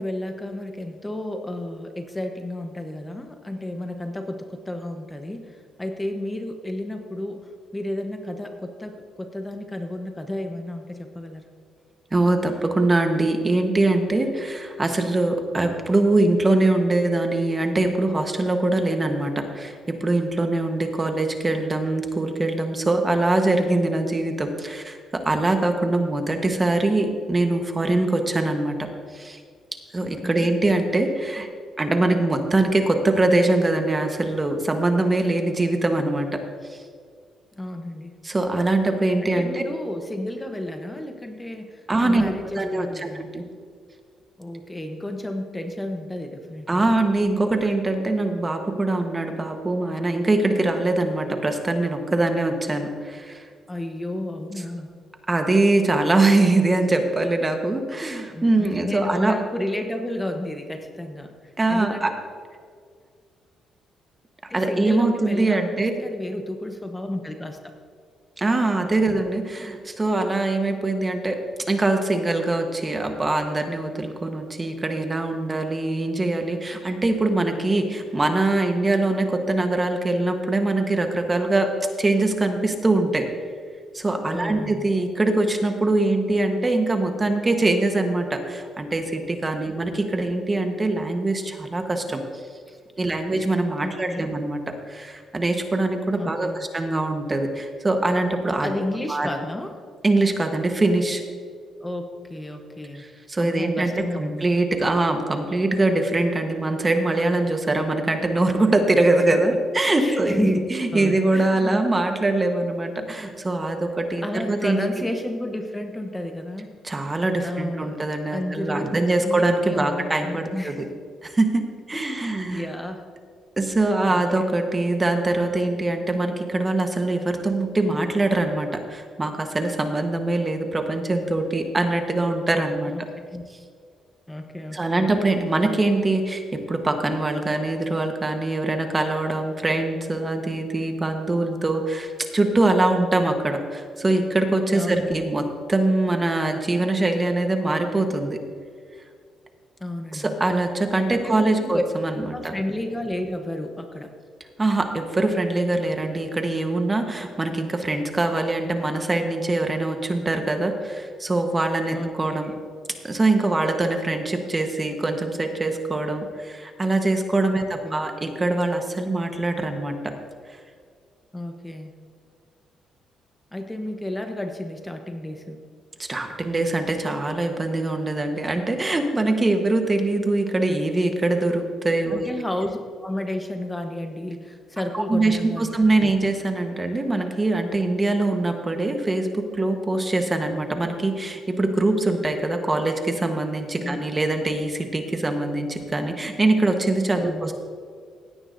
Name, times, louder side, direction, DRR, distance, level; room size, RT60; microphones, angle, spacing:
voice 1, 0.0-11.4 30.0-30.5 37.6-38.1 39.2-43.3 44.4-46.9 53.7-54.9 58.3-62.1 64.5-67.7 84.3-84.9 92.7-92.8 93.8-94.3 96.2-96.7 98.6-99.7 101.8-103.0 103.4-104.4 110.0-110.7 110.9-111.8 114.2-116.7 117.4-120.9 121.9-123.0 124.1-124.5 132.9-133.0 133.3-133.4 134.3-135.1 144.7-145.3 149.8-150.3 151.1-151.8 152.3-154.1 161.9-162.5 167.5-168.1 171.3-171.9 173.5-175.6 182.1-186.1 193.8-194.0 197.2-197.5, left 1 dB, 15° left, 5 dB, 1.0 m, -32 dB
voice 2, 12.1-28.9 29.1-29.4 29.9-31.5 31.8-36.4 36.7-36.8 38.2-39.6 41.9-43.4 46.7-53.5 55.3-59.4 61.6-62.1 64.5-65.9 68.4-71.4 71.7-81.7 82.0-83.3 83.9-92.2 93.0-98.7 99.1-99.3 100.0-101.2 102.9-115.1 116.8-120.8 121.2-122.6 123.6-133.1 134.7-148.4 150.1-152.6 154.6-162.5 163.0-170.1 176.0-182.3 184.9-197.5, right 2 dB, 25° right, 5 dB, 1.2 m, -23 dB
16.5 x 9.8 x 2.7 m, 2.1 s
cardioid pair, 90°, 0 cm